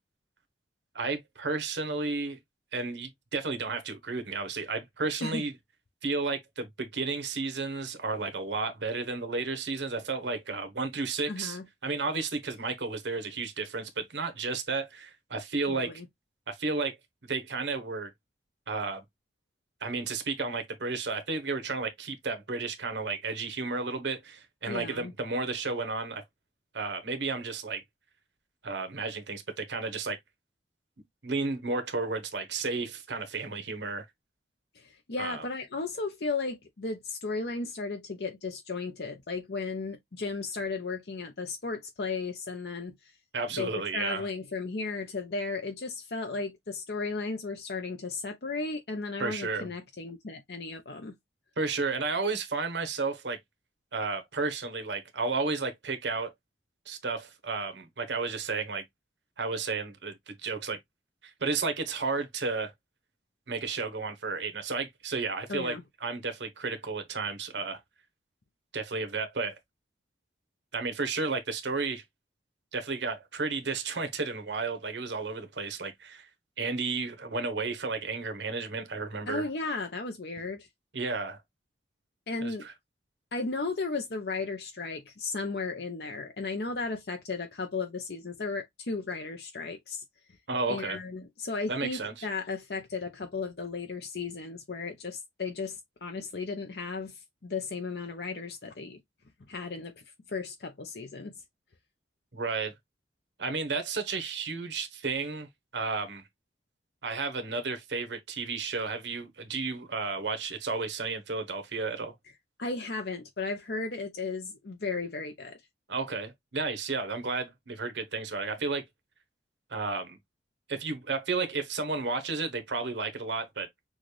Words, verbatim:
I personally, and you definitely don't have to agree with me, obviously, I personally feel like the beginning seasons are like a lot better than the later seasons. I felt like uh, one through six, mm-hmm. I mean, obviously, because Michael was there is a huge difference, but not just that. I feel mm-hmm. like, I feel like they kind of were, uh, I mean, to speak on like the British side, I think they were trying to like keep that British kind of like edgy humor a little bit. And yeah. like the, the more the show went on, I, uh, maybe I'm just like uh, imagining things, but they kind of just like leaned more towards like safe kind of family humor. Yeah, um, but I also feel like the storyline started to get disjointed. Like when Jim started working at the sports place and then absolutely traveling yeah. from here to there, it just felt like the storylines were starting to separate, and then I For wasn't sure. connecting to any of them. For sure. And I always find myself like uh personally, like I'll always like pick out stuff, um like I was just saying, like I was saying the, the jokes, like, but it's like it's hard to make a show go on for eight minutes. So I so yeah, I feel oh, yeah. like I'm definitely critical at times, uh definitely of that. But I mean, for sure, like the story definitely got pretty disjointed and wild. Like it was all over the place. Like Andy went away for like anger management, I remember. Oh yeah, that was weird. Yeah. And was... I know there was the writer's strike somewhere in there, and I know that affected a couple of the seasons. There were two writer's strikes. Oh, okay. And so I that think makes sense. That affected a couple of the later seasons where it just they just honestly didn't have the same amount of writers that they had in the first couple seasons. Right. I mean, that's such a huge thing. Um, I have another favorite T V show. Have you, do you uh, watch It's Always Sunny in Philadelphia at all? I haven't, but I've heard it is very, very good. Okay. Nice. Yeah. I'm glad they've heard good things about it. I feel like, um, if you, I feel like if someone watches it, they probably like it a lot, but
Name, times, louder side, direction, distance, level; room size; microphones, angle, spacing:
voice 1, 0.9-2.4 2.7-5.5 6.0-15.9 16.5-16.9 17.3-18.1 18.7-19.0 19.8-26.2 26.7-27.8 28.6-30.2 31.2-34.0 35.2-35.4 43.3-44.3 49.2-49.7 51.6-53.4 53.9-56.3 56.9-58.8 59.4-60.8 61.2-62.7 63.5-65.7 66.0-67.8 68.7-69.5 70.7-72.0 72.7-76.3 76.6-79.4 80.9-81.4 82.4-82.7 90.5-91.0 91.7-92.3 102.3-102.7 103.4-105.5 105.7-106.2 107.0-112.1 115.9-118.8 119.7-120.2 120.7-123.7, right 4 dB, 80° right, 1.1 m, -32 dB
voice 2, 11.3-11.6 15.7-16.1 24.7-25.1 34.7-43.1 43.6-51.1 65.5-65.8 79.3-80.7 82.3-82.7 83.3-90.0 90.7-99.0 99.5-101.3 112.6-115.6, left 4 dB, 65° left, 0.7 m, -35 dB
6.3 x 2.4 x 3.3 m
head